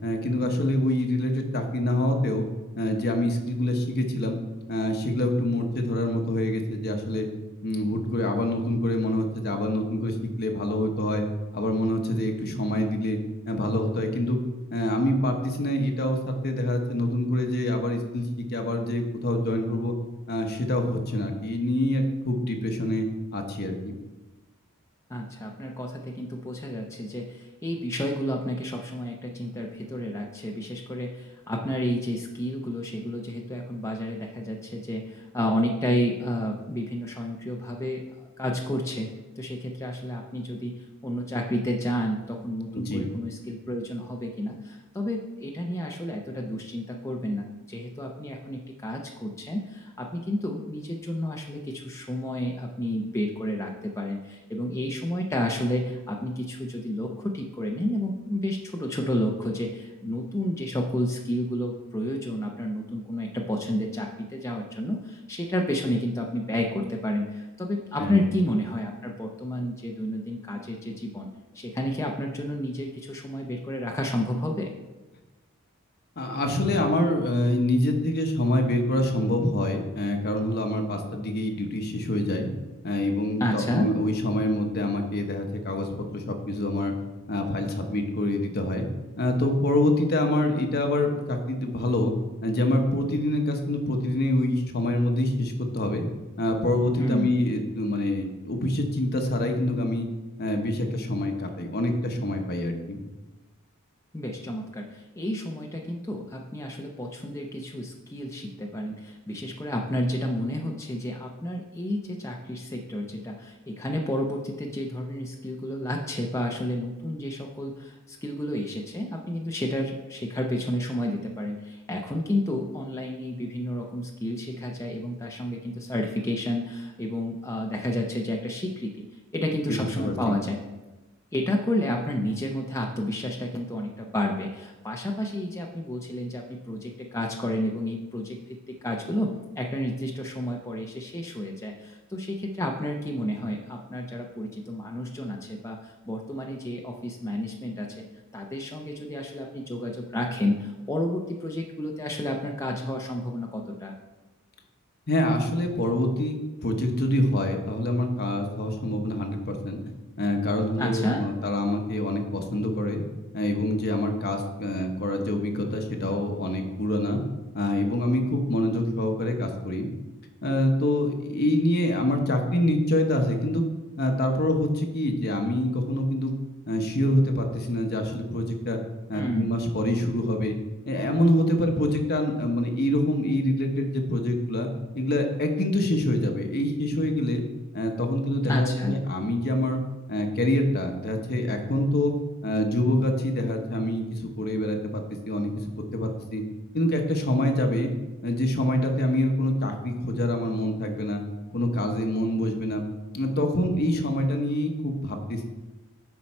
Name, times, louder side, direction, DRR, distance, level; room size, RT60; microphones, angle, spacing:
voice 1, 0.0-2.4 2.8-4.4 4.7-7.3 7.6-11.2 11.5-13.2 13.5-14.4 14.7-19.9 20.3-23.1 23.3-24.0 42.7-43.0 68.0-68.3 76.2-82.5 82.8-86.9 87.3-88.9 89.2-92.1 92.4-96.0 96.4-100.1 100.4-103.0 129.7-130.4 155.1-159.8 160.2-163.0 163.3-167.2 167.5-169.9 170.4-173.6 174.0-176.3 176.7-178.8 179.1-180.6 180.9-187.4 187.7-189.8 190.1-192.1 192.4-195.5 195.9-196.4 196.7-197.9 198.2-201.2 201.5-202.8 203.1-205.4, left 1 dB, 45° left, 4 dB, 1.0 m, -26 dB
voice 2, 25.1-38.1 38.4-71.3 71.5-74.7 83.4-83.9 97.0-97.3 104.1-129.0 129.3-130.6 131.3-148.0 148.3-153.9 160.8-161.2 179.1-179.5 188.5-189.0, left 1 dB, 15° left, 0 dB, 0.6 m, -31 dB
10.5 x 4.6 x 4.3 m, 1.1 s
head